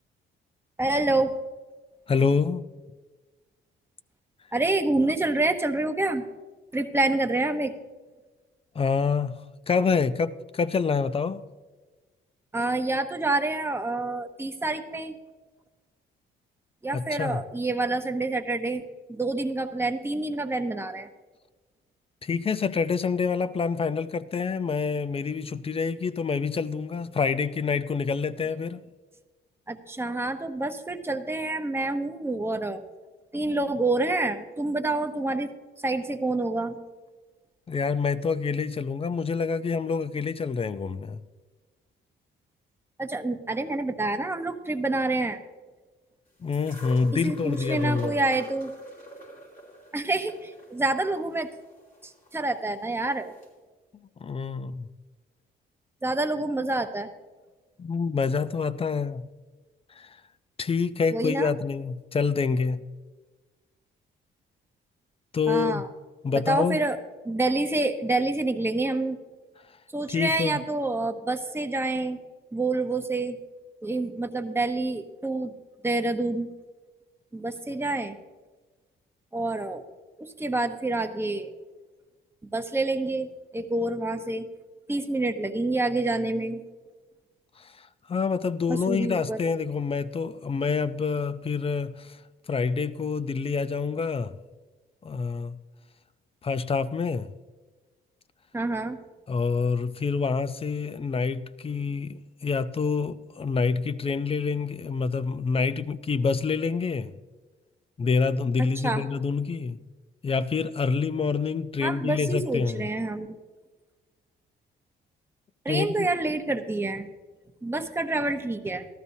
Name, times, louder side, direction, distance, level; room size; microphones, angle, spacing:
voice 1, 0.8-1.3 4.5-6.2 6.7-7.7 12.5-15.2 16.8-18.8 19.1-21.1 29.7-32.8 33.3-35.5 35.8-36.8 43.0-45.4 47.1-48.7 49.9-51.5 52.0-53.3 56.0-57.1 61.1-61.6 65.5-65.9 66.5-67.0 67.2-69.2 69.9-72.2 72.5-73.4 73.8-75.5 75.8-76.5 77.3-78.2 79.3-79.8 80.2-81.5 82.5-84.5 84.9-86.6 88.7-89.4 98.5-99.0 108.6-109.0 111.8-113.4 115.6-117.1 117.6-118.9, right 2 dB, 10° right, 0.9 m, -27 dB
voice 2, 2.1-2.7 8.8-11.4 16.9-17.4 22.2-28.9 37.7-41.2 46.4-48.2 54.2-54.9 57.8-59.3 60.0-60.1 60.6-62.8 65.3-65.8 66.2-66.8 70.1-70.6 87.6-92.2 92.5-94.3 95.0-95.6 96.4-97.3 99.3-107.1 108.0-109.8 110.2-112.8 115.7-116.1, left 5 dB, 30° left, 0.5 m, -27 dB
sound 1, 46.5-52.6 53.4-53.5, left 1 dB, 45° left, 3.1 m, -42 dB
14.5 x 12.5 x 2.7 m
cardioid pair, 90°, 20 cm